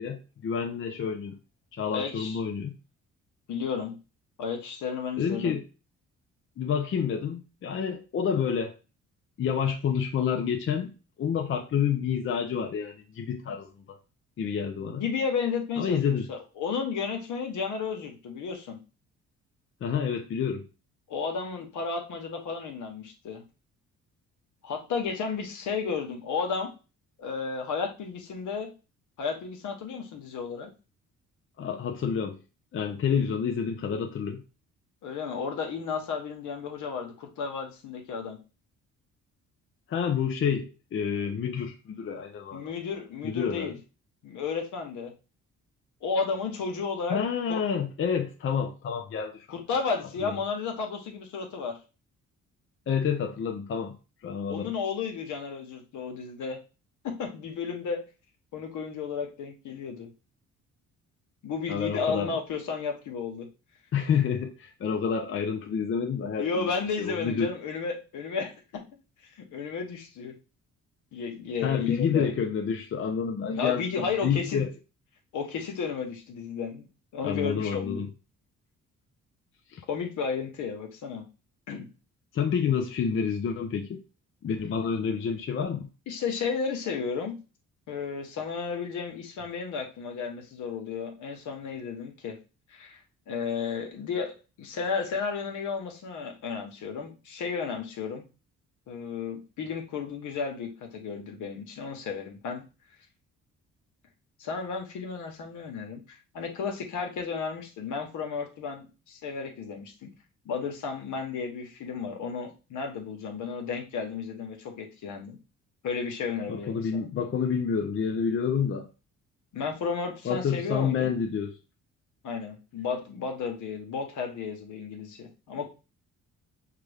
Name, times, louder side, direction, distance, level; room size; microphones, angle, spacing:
voice 1, 0.0-1.4 1.7-2.8 5.2-5.6 6.6-8.7 9.4-10.9 11.2-14.0 14.4-15.0 15.8-16.3 19.8-20.6 31.6-32.4 32.7-34.4 39.9-42.7 43.2-43.8 47.1-49.5 50.2-50.3 52.9-54.0 54.2-54.7 61.7-62.4 63.9-66.7 67.0-67.5 71.6-74.7 77.2-78.1 79.7-79.8 82.3-84.0 84.4-85.9 116.5-118.9 120.2-121.6, left 7 dB, 45° left, 0.6 m, -29 dB
voice 2, 1.9-2.4 3.5-3.9 4.4-5.5 14.8-18.8 21.1-23.4 24.6-26.7 27.2-28.7 29.2-30.7 35.0-38.4 42.5-43.7 44.2-45.1 46.0-47.2 47.5-47.6 49.5-51.8 54.5-56.6 57.0-58.0 58.5-60.1 61.4-63.5 66.4-68.5 69.3-70.3 71.1-72.3 73.5-74.6 75.3-76.9 77.1-78.1 79.9-81.2 81.7-81.9 86.1-87.3 87.9-92.4 92.7-98.2 98.9-102.6 104.4-110.1 110.4-115.4 115.8-117.1 119.5-121.1 122.2-125.7, left 5 dB, 75° left, 1.2 m, -33 dB
5.7 x 2.4 x 3.3 m
cardioid pair, 90°, 30 cm